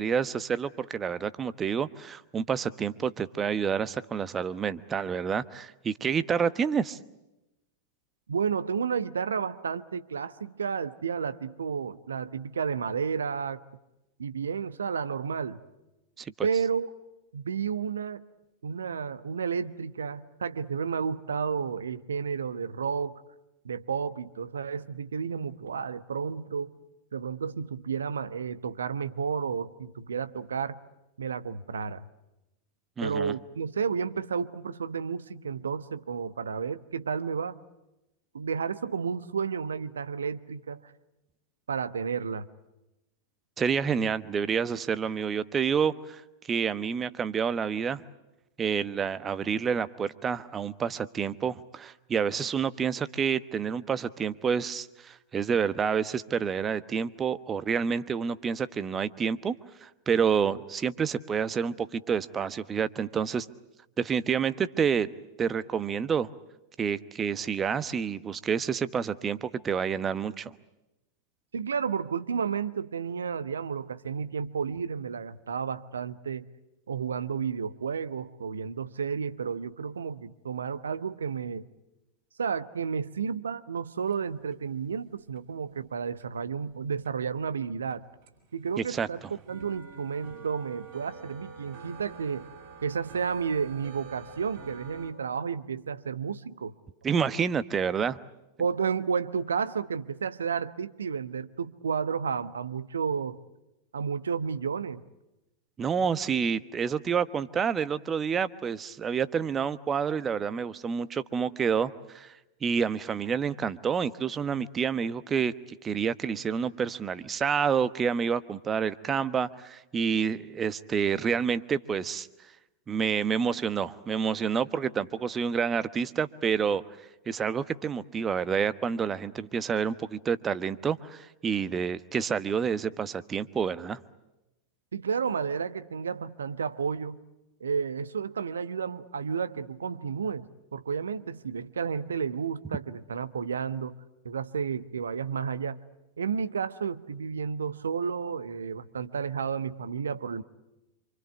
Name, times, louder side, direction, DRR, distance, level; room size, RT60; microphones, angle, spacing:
voice 1, 0.0-7.0 16.2-16.5 33.0-33.3 43.6-46.2 46.5-48.0 48.6-59.6 59.8-63.5 64.0-66.3 66.8-70.5 88.8-89.1 97.0-98.2 105.8-112.3 112.6-115.5 115.8-122.3 122.9-126.8 127.3-134.0, right 6 dB, 20° right, 14 dB, 1.1 m, -28 dB
voice 2, 8.3-13.6 14.2-15.6 16.4-16.9 17.3-18.2 18.6-23.2 23.6-26.7 27.1-30.8 31.2-32.0 33.0-37.6 38.3-40.9 41.7-42.5 71.5-76.5 76.9-81.7 82.4-88.0 88.5-89.2 89.5-92.5 92.8-96.7 98.6-103.4 103.9-105.0 134.9-137.2 137.6-140.5 140.7-143.9 144.2-145.8 146.2-150.4, right 6 dB, 70° right, 13 dB, 1.1 m, -31 dB
sound 1, 84.0-87.3 87.6-95.1, right 4 dB, 50° right, 5.4 m, -48 dB
27.5 x 25.5 x 8.3 m, 0.95 s
figure-of-eight pair, 90°, 0 cm